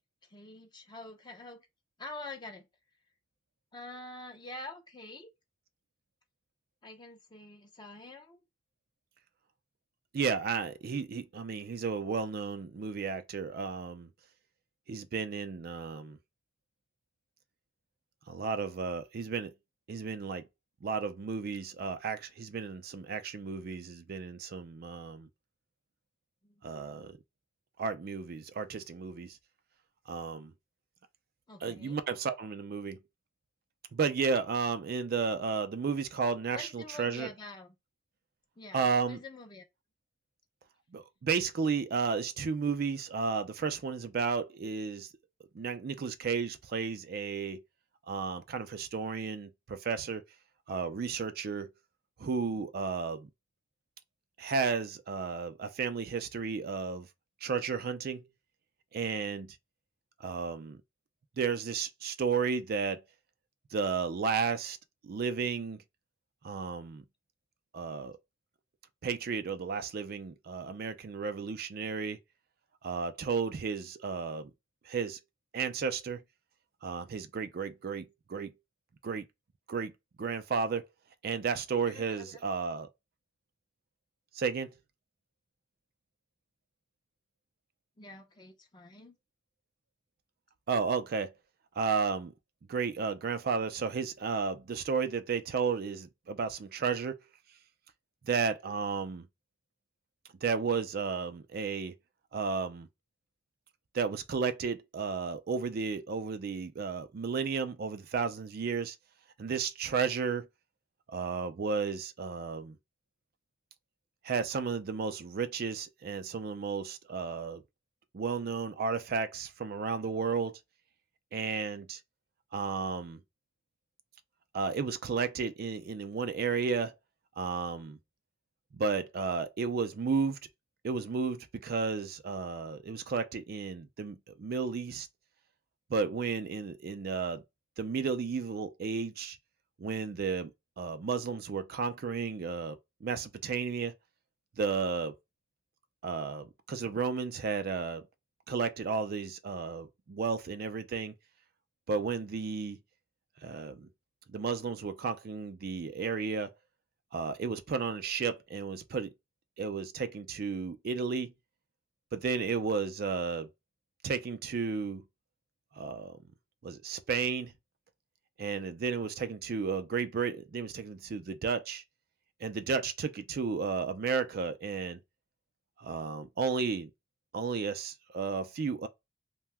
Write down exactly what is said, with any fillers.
Cage. How can how? Oh, I got it. Uh, yeah, okay. I can say saw him. Yeah, I, he, he I mean, he's a well-known movie actor. Um, he's been in um a lot of uh he's been he's been in, like, a lot of movies. Uh, action. He's been in some action movies. He's been in some um uh art movies, artistic movies. Um, uh, you Okay. might have saw him in the movie, but yeah, um, in the uh the movie's called What's National the movie Treasure. about? Yeah. What's Um, the movie? basically, uh, it's two movies. Uh, the first one is about is Nic- Nicolas Cage plays a um, kind of historian, professor, uh, researcher who uh, has uh, a family history of treasure hunting, and um, there's this story that the last living um, uh, patriot or the last living uh, American revolutionary uh, told his uh, his ancestor, uh, his great great great great great great grandfather, and that story has Grandfather? uh, say again. Yeah, okay, it's fine. Oh, okay. Um, great uh, grandfather. So his uh, the story that they told is about some treasure that um that was um a um that was collected uh, over the over the uh, millennium, over the thousands of years, and this treasure uh, was um, had some of the most richest and some of the most uh, well-known artifacts from around the world, and um, uh, it was collected in, in one area, um, but uh, it was moved. It was moved because uh, it was collected in the Middle East. But when in in uh, the medieval age, when the uh, Muslims were conquering uh, Mesopotamia, the because uh, the Romans had uh, collected all these uh, wealth and everything, but when the um, the Muslims were conquering the area, uh, it was put on a ship and was put it was taken to Italy, but then it was uh, taken to um, was it Spain, and then it was taken to uh, Great Britain. Then it was taken to the Dutch, and the Dutch took it to uh, America, and um, only only a, s- a few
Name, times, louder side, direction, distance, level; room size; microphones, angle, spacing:
voice 1, 0.2-1.7 2.0-2.7 3.7-5.3 6.8-8.4 26.4-27.0 31.5-32.0 36.5-37.7 38.6-39.6 81.9-82.4 88.0-89.2, left 2 dB, 25° left, 0.5 m, -47 dB
voice 2, 10.1-14.1 14.9-16.2 18.3-19.5 19.9-20.5 20.8-25.3 26.6-27.2 27.8-29.4 30.1-30.5 31.6-33.0 33.9-37.3 38.7-39.2 40.9-45.1 45.5-47.6 48.1-50.2 50.7-51.7 52.2-53.3 54.4-57.1 57.4-58.3 58.9-59.6 60.2-60.8 61.4-63.0 63.7-64.8 65.0-65.8 66.4-67.0 67.7-68.2 69.0-72.2 72.8-74.5 74.8-75.2 75.5-76.2 76.8-78.5 79.0-79.3 79.7-79.9 80.2-80.9 81.2-82.9 84.3-84.7 90.7-91.3 91.8-92.3 92.7-97.2 98.2-99.3 100.4-101.9 102.3-102.9 103.9-109.0 109.4-110.5 111.1-112.8 114.2-117.6 118.1-120.6 121.3-122.0 122.5-123.2 124.5-126.9 127.4-128.0 128.7-130.4 130.8-135.1 135.9-137.4 137.8-139.4 139.8-140.5 140.8-144.0 144.6-145.1 146.0-148.1 148.5-151.1 151.9-152.8 153.4-153.9 154.3-156.5 157.1-159.1 159.6-161.3 162.1-163.5 164.0-165.0 165.7-166.2 166.6-167.5 168.4-171.8 172.4-175.0 175.8-176.9 177.3-178.9, right 5 dB, 55° right, 0.4 m, -33 dB
2.7 x 2.2 x 3.3 m
head